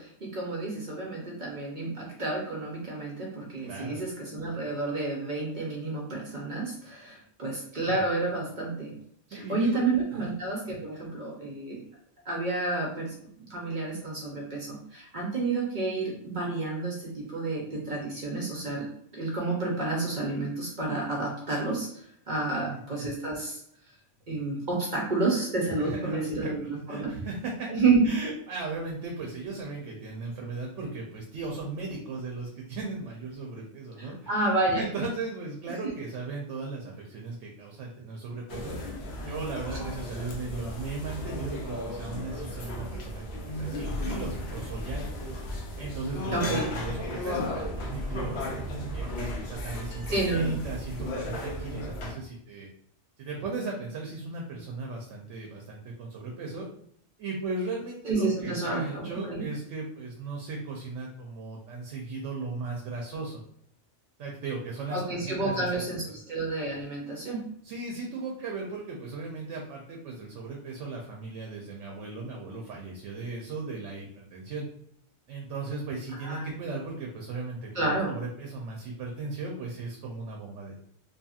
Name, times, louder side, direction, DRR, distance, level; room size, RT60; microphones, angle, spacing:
voice 1, 0.0-8.9 9.3-11.8 12.3-13.1 13.4-21.9 22.3-23.6 24.3-27.1 27.7-28.1 34.0-34.9 46.3-46.7 50.1-50.6 58.1-59.4 64.9-67.5 76.2-76.5 77.7-78.1, right 3 dB, 50° right, -2 dB, 0.6 m, -30 dB
voice 2, 3.6-4.0 9.3-9.8 10.1-10.3 22.4-23.1 25.7-27.7 28.0-38.8 39.3-45.0 45.8-48.4 48.9-50.1 50.3-52.7 53.2-56.7 57.2-63.4 64.2-66.2 67.6-74.7 75.3-80.9, right 3 dB, 75° right, 0 dB, 0.9 m, -37 dB
sound 1, 38.5-52.1, left 1 dB, 65° left, 0.8 m, -35 dB
2.7 x 2.7 x 2.3 m, 0.65 s
omnidirectional pair, 1.3 m